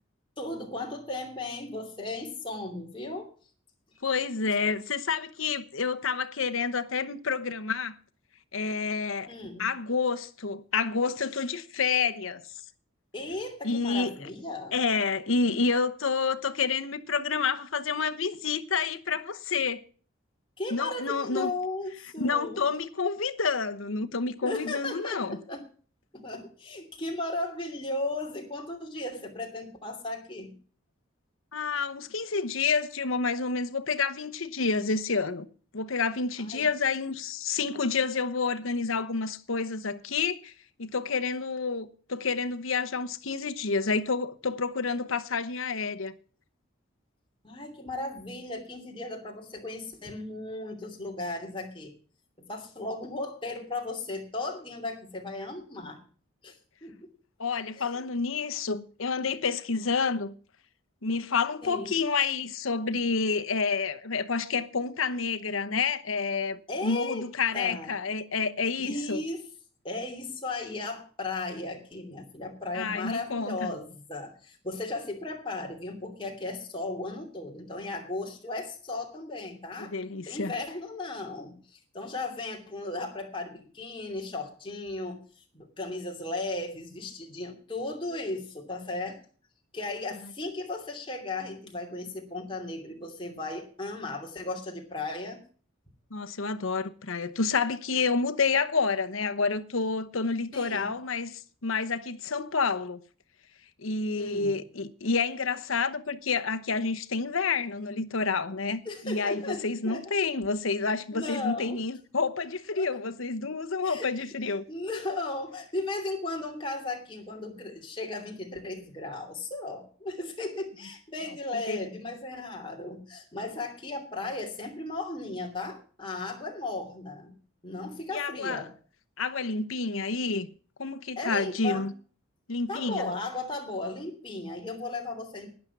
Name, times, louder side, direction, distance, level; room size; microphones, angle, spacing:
voice 1, 0.4-3.3 9.3-9.7 13.1-14.8 20.6-22.6 24.4-25.7 26.1-30.5 36.4-36.7 47.4-51.9 52.5-56.0 56.4-56.5 56.8-57.1 57.8-58.0 61.6-61.9 66.7-67.2 67.5-67.9 68.8-69.4 69.8-79.9 80.3-85.2 85.5-89.2 89.7-95.4 100.5-100.9 104.2-104.6 108.8-110.0 111.1-111.8 112.8-112.9 113.8-114.1 114.7-127.3 127.6-128.7 131.2-131.9 132.7-135.5, left 2 dB, 25° left, 2.8 m, -36 dB
voice 2, 4.0-7.9 8.5-12.4 13.6-14.1 14.7-19.8 20.7-21.5 22.2-25.4 31.5-35.5 35.7-40.5 40.8-46.1 57.4-60.3 61.0-69.2 72.7-73.7 79.8-80.5 96.1-103.0 103.8-114.6 121.5-121.8 128.1-128.6 129.2-130.5 130.8-131.9 132.5-133.1, left 4 dB, 75° left, 1.0 m, -29 dB
11.5 x 10.5 x 6.0 m
head